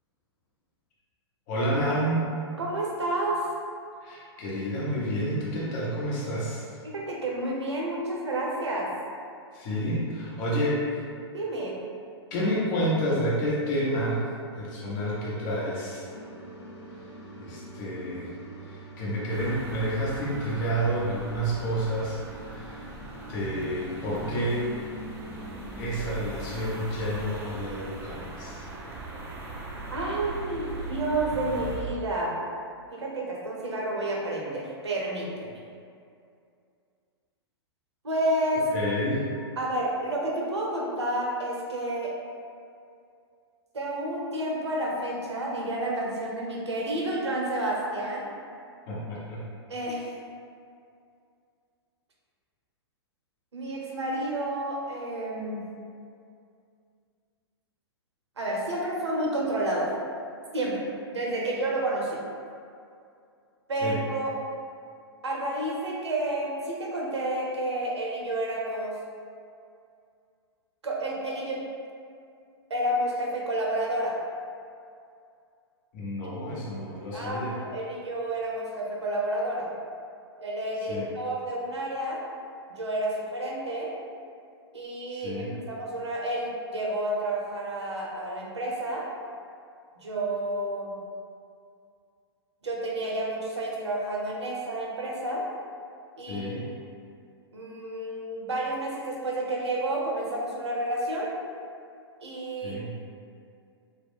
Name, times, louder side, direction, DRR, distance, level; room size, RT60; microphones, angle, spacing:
voice 1, 1.5-2.3 4.0-6.6 9.5-10.8 12.3-16.1 17.4-18.3 18.6-22.9 23.3-24.7 25.8-28.7 38.7-39.3 48.9-49.4 63.8-64.0 75.9-77.6 80.9-81.1 85.1-85.5 96.3-96.6 102.6-102.9, equal, 45° left, -7 dB, 1.0 m, -29 dB
voice 2, 2.6-3.4 6.8-8.9 11.3-11.8 29.9-32.3 32.9-35.5 38.0-38.7 39.6-42.1 43.7-48.3 49.7-50.1 53.5-55.6 58.4-59.9 60.5-60.8 61.1-62.2 63.7-64.3 65.2-69.0 70.8-71.6 72.7-74.2 77.1-79.7 80.4-82.2 82.7-83.9 84.7-89.1 90.0-91.0 92.6-95.4 96.2-96.5 97.5-101.3 102.2-102.8, right 1 dB, 80° right, -3 dB, 0.7 m, -30 dB
sound 1, 16.0-26.1, right 2 dB, 80° left, 0.6 m, -44 dB
sound 2, 19.3-31.8, right 2 dB, 15° right, 0.4 m, -40 dB
2.3 x 2.1 x 3.5 m, 2.4 s
figure-of-eight pair, 110°, 14 cm